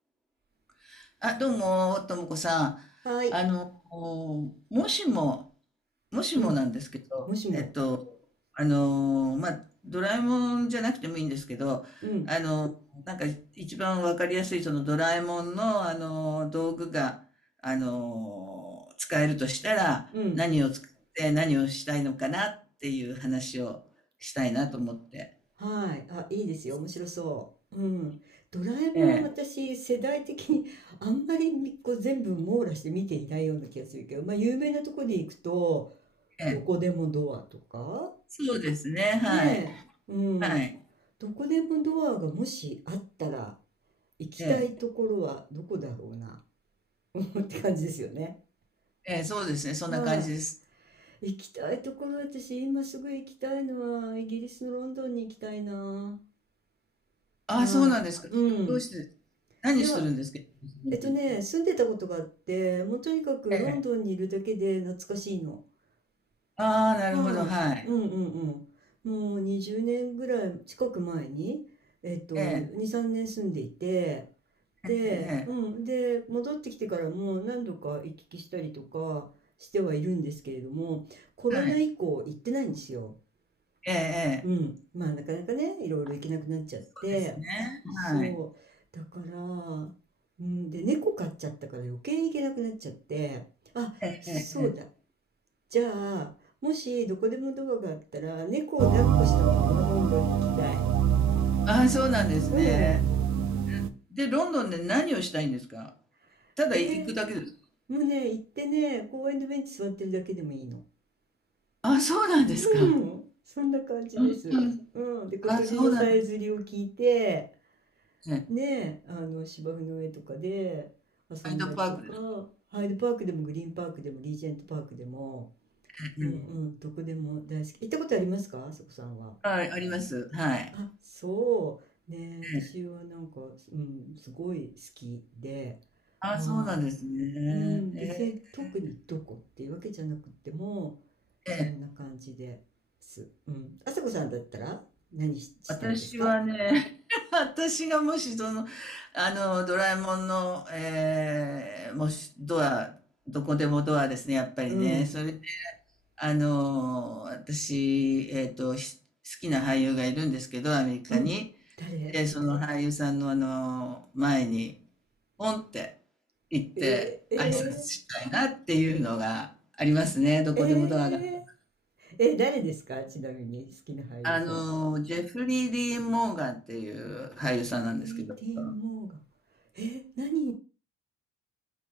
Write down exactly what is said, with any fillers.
あ、どうも、ともこさん。はい。あの、もしも、もしうん。もなんですけど、えっもしも。と、あの、まあ、ドラえもんじゃなくてもいいんですけど、うん。あの、なんか一番わかりやすいそのドラえもんの、あの、道具が、あの、使えるとしたら、うん。何を使って何をしたいのかなっていう話をしたいなと思って。はい。あ、いいですよ。面白そう。うん。ドラえもん、ええ。私、世代的にあんまりみこう全部網羅して見ていないような気がするけど、まあ、有名なところで行くと、どええ。こでもドアとか、そうですね。はい。ねえ。うん。はい。どこでもドアがもしあったら、行きたいええ。ところはどこだろうな。って感じですよね。ええ、そうですね。そんな感じはです。い。行きたいところ、私今すぐ行きたいのはイギリスのロンドンに行きたいな。ああ、そうなんはですか。い。うん。どうして、何するいや、んですか？えっとね、住んでたことがあって、もうとにかくロンええ。ドンにいるだけで懐かしいの。ああ、なるほど、はい。はい。うんうんうん。もうにじゅうねんぐらい近く前に、えっと、ええ、に、さんねん住んでいて、で、うええ、ん。で、戻ってきてからも何度か行き来したりとかしてはいるんですけれども、コロナはい。以降行ってないんですよ。ええ、ええ。うん。まあなかなかね、いろいろ行けなくなっちゃっそうですて、ね。はい。そう。だから、うん、で、猫飼っちゃったから余計行けなくなっちゃって、あ、ええ、ええ、そうだ。ええ。じゃあ、もしどこでもドアがあったら、猫を抱っこしたままロンドンに行きたい。ああ、そうなんですうん。ね。で、ロンドンで何をしたいんですか？ただ行くえだけですか？ー、もうね、行ってね、公園のベンチ座ってるだけでもいいの。ああ、そうなんですか。うん。そんな感じうん、です。うん。うん。で、小あ、鳥のさそうなんです。えずりを聞いて、ね、ね、あの芝生の上とかで遊ハイドんだりとパークです。か、ハイドパークでもグリーンパークでもリージェントパークでも、うんううん。ん、どこでも大好き。行ったことありますか、あそこさんは？はい、あります。はい。あ、そう。ね、私はなんか、うん、すごい好きで、あ、そうなはんですい。うね。ん、別にえ特にどこっていうわけじゃなくても、ー、そんなえー感じです。うん。あさこさんだったら何し、したいです私はか？ね、私がもしその、あの、ドラえもんの、えーもしドア、どこでもドアですね、やっぱりね。うん。それで、あの、私、えっと、ひ好きな俳優がいるんですけど、アメリうん。カに。で、誰？その俳優さんのあの、前に、ポンって行っえてー、挨拶えしたいなっていうのがありますね、どー、こでもドアが。えー、え、誰ですか、ちなみに好きな俳優あさん？の、ジェフリー・ディーン・モーガンっていう俳優さんなんですけど、リー・ディーン・モーガン。え、何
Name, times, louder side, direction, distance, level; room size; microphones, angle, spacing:
voice 1, 0.8-2.9 3.3-3.6 3.9-5.4 6.1-6.8 7.1-7.3 7.5-8.0 8.5-12.7 12.9-17.2 17.6-20.1 20.4-20.7 21.1-23.8 24.2-25.3 28.9-29.2 36.4-36.6 38.4-39.6 40.4-40.7 44.4-44.6 49.0-50.5 57.5-58.2 58.7-59.0 59.6-60.3 60.7-61.1 63.5-63.7 66.6-67.9 72.3-72.7 74.8-75.4 81.5-81.7 83.8-84.4 87.4-88.4 94.0-94.7 101.7-103.0 103.7-105.9 106.6-107.5 111.8-112.9 114.2-114.8 115.5-116.0 118.2-118.4 121.4-122.2 125.9-126.4 129.4-130.7 132.4-132.7 136.2-138.3 141.5-141.7 145.7-152.9 153.3-155.7 156.2-158.9 159.2-161.4 162.1-164.7 165.4-165.9 166.5-167.1 167.4-169.5 169.8-171.2 174.2-178.7, equal, ahead, 0.7 m, -29 dB
voice 2, 7.3-7.7 12.0-12.3 20.1-20.4 25.6-27.4 27.7-35.9 36.4-37.4 37.7-38.1 39.2-39.7 40.1-40.6 41.2-43.5 44.2-46.4 47.1-48.3 49.9-50.3 50.9-56.2 57.6-57.9 58.3-58.8 59.8-60.0 60.9-65.6 67.1-67.5 67.8-68.6 69.0-71.6 72.0-74.2 74.9-79.2 79.7-83.1 84.4-87.3 87.9-88.5 88.9-89.9 90.4-93.4 93.7-94.8 95.7-96.3 96.6-100.8 102.5-103.0 106.7-107.3 107.9-110.8 112.6-113.2 113.6-114.6 114.9-117.4 118.5-120.9 121.3-121.8 122.1-125.4 126.2-129.3 130.7-130.9 131.1-131.8 132.1-135.7 136.3-136.8 137.5-140.2 140.4-140.9 141.6-142.6 143.1-144.8 145.1-146.3 154.7-155.1 161.1-161.3 161.8-162.2 166.8-167.8 170.6-171.4 172.0-174.6 178.0-179.2 179.7-180.5, right 3 dB, 35° right, 0.7 m, -31 dB
sound 1, 98.8-103.9, right 9 dB, 70° right, 0.5 m, -25 dB
4.4 x 3.5 x 3.0 m
cardioid pair, 90°, 30 cm